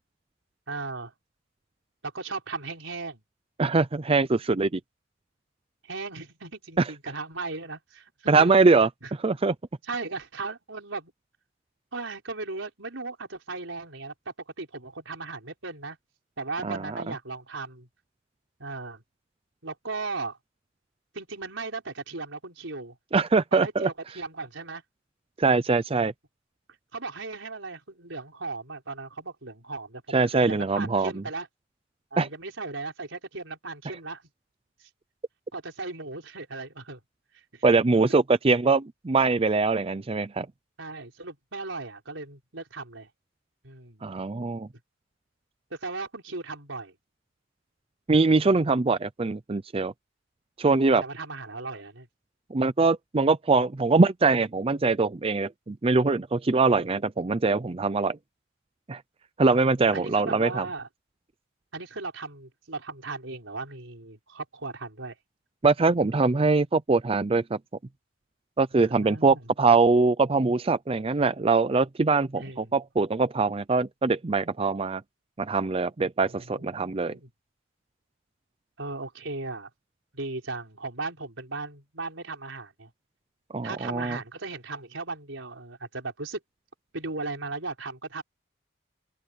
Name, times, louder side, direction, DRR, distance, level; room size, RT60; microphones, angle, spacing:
voice 1, 0.7-1.1 2.0-3.2 5.8-8.5 9.0-9.1 9.9-11.1 11.9-16.0 16.4-17.9 18.6-19.0 19.6-20.4 21.1-23.0 23.5-24.8 26.9-31.5 32.1-34.2 35.5-37.0 37.5-37.6 40.8-43.1 43.6-44.1 45.7-47.0 51.0-52.1 59.9-60.9 61.7-65.1 68.8-69.4 72.3-72.7 76.3-77.3 78.8-79.7 80.1-82.9 83.6-86.4 86.9-88.2, right 3 dB, 90° right, 4.5 m, -37 dB
voice 2, 3.6-4.8 6.8-6.9 8.3-8.9 9.2-9.5 16.6-17.0 23.1-23.9 25.4-26.1 30.1-31.2 32.2-32.3 37.6-40.5 44.0-44.7 48.1-49.9 50.6-51.0 52.5-58.2 58.9-59.0 59.4-60.7 65.6-67.6 68.6-75.0 75.4-77.1 83.5-84.2, right 3 dB, 30° right, 0.5 m, -23 dB
open air
head